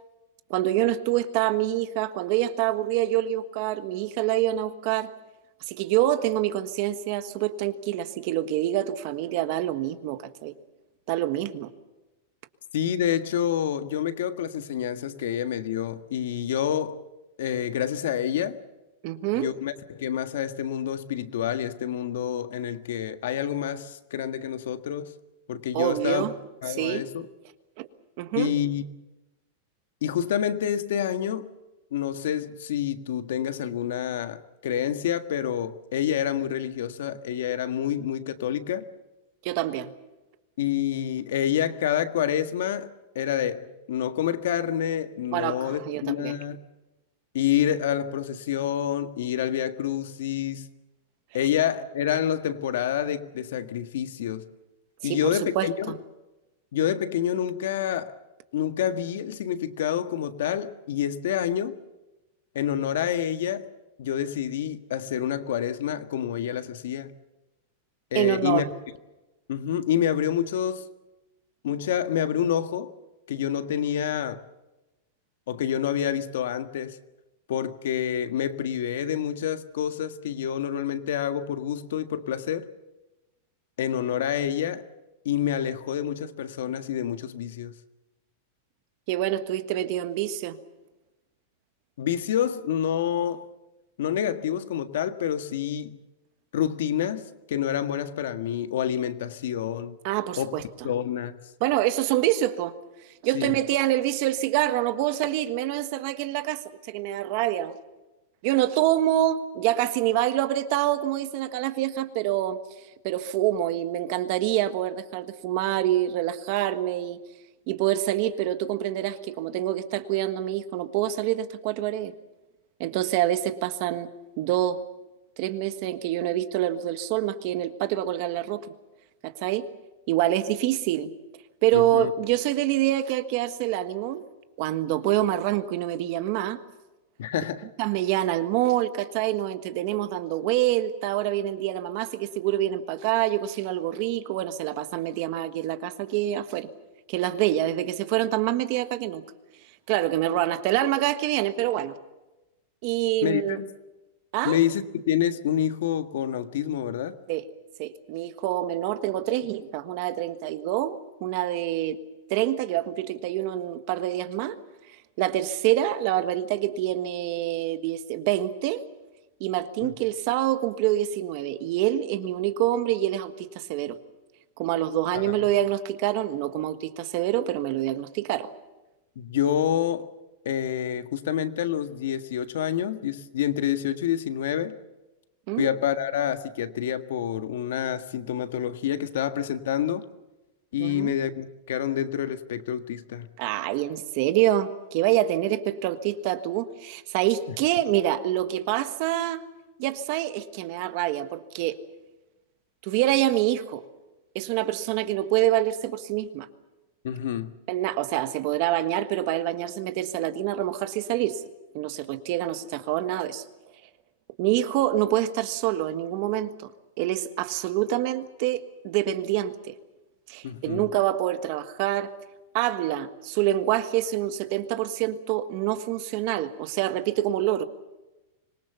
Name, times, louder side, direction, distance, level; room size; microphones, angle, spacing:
voice 1, 0.5-5.1 5.7-10.5 11.1-11.7 19.0-19.5 25.7-26.3 26.7-27.0 27.8-27.9 28.2-28.5 39.4-39.9 45.3-46.4 55.0-55.9 68.1-68.7 89.1-90.6 100.0-100.6 101.6-102.7 103.2-106.6 106.9-107.8 108.4-112.6 113.0-117.2 117.7-122.1 122.8-124.1 124.4-124.8 125.4-128.7 129.2-129.7 130.1-131.1 131.6-134.2 134.6-136.6 137.8-146.7 147.1-149.2 149.9-151.9 152.8-153.6 154.3-154.6 157.3-157.5 157.8-162.0 162.3-164.6 165.2-168.8 169.4-174.0 174.6-178.5 185.5-185.7 190.8-191.1 193.4-199.4 199.8-201.8 202.8-203.8 204.3-206.5 207.7-211.4 211.7-213.4 214.4-216.7 217.0-219.7 220.3-222.1 222.5-227.6, right 13 dB, 40° right, 1.5 m, -26 dB
voice 2, 12.7-17.0 17.4-18.6 19.3-25.1 25.5-26.3 26.6-27.3 28.4-28.8 30.0-31.5 31.9-38.9 40.6-42.9 43.2-46.6 47.3-50.7 51.3-54.4 55.0-56.0 56.7-58.2 58.5-61.8 62.6-63.7 64.0-67.1 68.1-68.7 69.5-70.8 71.6-72.9 73.3-74.4 75.5-77.0 77.5-82.7 83.8-84.9 85.3-87.7 92.0-93.5 94.0-96.0 96.5-97.2 97.5-100.0 100.4-100.5 100.8-101.3 103.3-103.5 131.7-132.1 137.2-137.7 153.2-153.7 154.4-157.1 169.8-169.9 175.2-175.5 179.2-180.1 180.5-184.8 185.6-190.0 190.7-193.3 207.0-207.5 220.4-220.9, left 10 dB, 75° left, 1.7 m, -27 dB
25.5 x 22.5 x 7.0 m
supercardioid pair, 175°, 0 cm